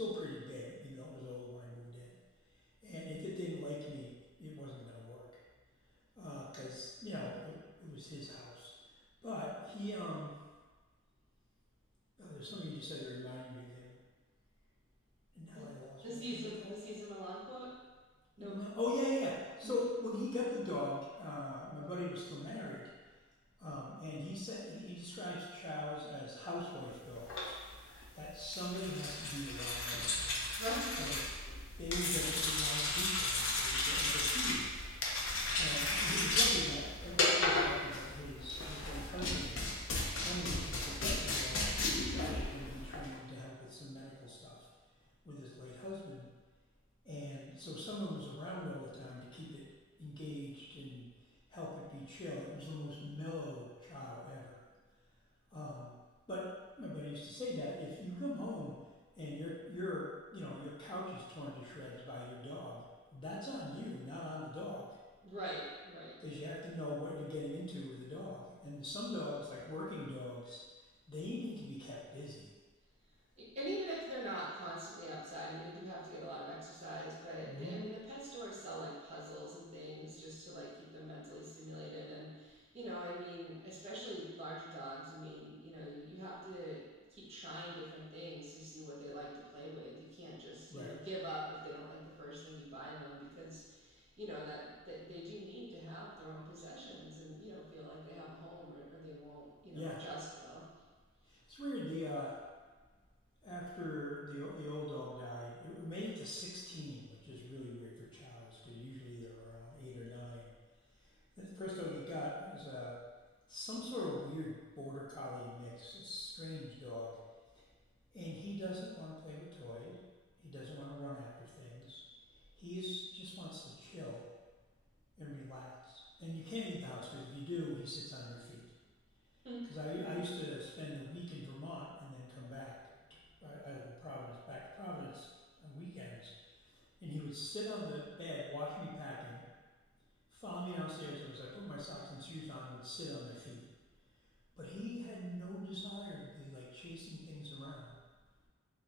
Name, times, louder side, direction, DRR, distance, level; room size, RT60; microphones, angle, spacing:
voice 1, 0.0-2.2 2.8-5.4 6.2-9.0 9.2-10.3 12.2-14.0 15.3-16.7 18.4-22.9 23.6-30.5 31.0-31.3 31.8-34.9 35.6-39.6 40.1-44.7 45.2-46.3 47.0-49.7 50.0-54.6 55.5-56.0 56.3-56.5 56.8-58.8 59.2-62.8 63.1-65.0 66.2-70.6 71.1-72.5 77.4-77.8 90.7-91.0 99.7-100.1 101.3-102.4 103.4-110.5 111.0-113.0 113.5-117.2 117.5-117.6 118.1-120.0 120.4-122.0 122.6-124.3 125.2-128.6 129.6-132.8 133.1-135.3 135.6-139.5 140.3-143.6 144.6-148.0, left 1 dB, 20° left, -6 dB, 0.6 m, -43 dB
voice 2, 16.0-17.7 18.4-18.6 19.6-19.7 30.6-31.0 65.2-66.2 73.4-86.8 87.1-100.7 129.4-129.7, equal, 30° right, -7 dB, 0.9 m, -45 dB
sound 1, 27.2-43.2, left 2 dB, 65° left, 0.6 m, -35 dB
3.4 x 2.4 x 4.0 m, 1.4 s
head